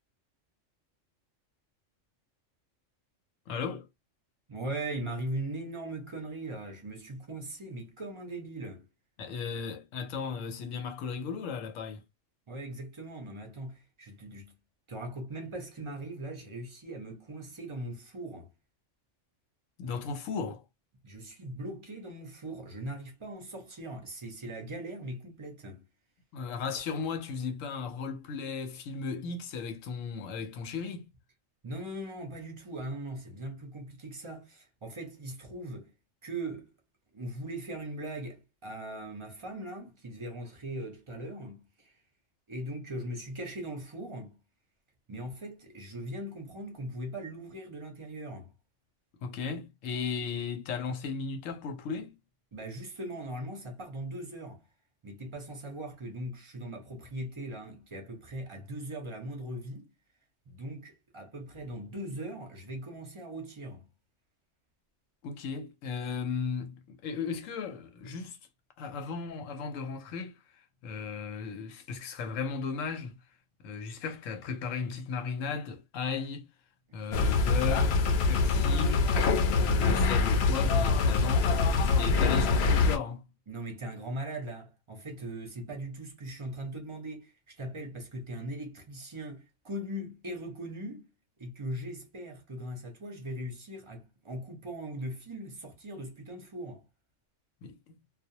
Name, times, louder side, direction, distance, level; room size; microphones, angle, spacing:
voice 1, 3.5-3.9 9.2-12.0 19.8-20.6 26.3-31.1 49.2-52.1 65.2-68.4 68.8-73.2 73.6-76.5 76.9-78.0 78.3-79.1 79.4-83.3 97.6-98.0, left 5 dB, 85° left, 1.0 m, -36 dB
voice 2, 4.5-8.8 12.5-14.5 14.9-18.5 21.0-25.8 31.6-35.9 36.2-36.7 37.1-41.9 42.5-44.4 45.1-48.5 52.5-54.6 55.0-59.9 60.5-63.9 83.5-91.1 91.4-96.8, right 1 dB, 35° right, 0.5 m, -40 dB
sound 1, 77.1-83.0, left 4 dB, 65° left, 0.7 m, -24 dB
2.3 x 2.0 x 2.7 m
omnidirectional pair, 1.3 m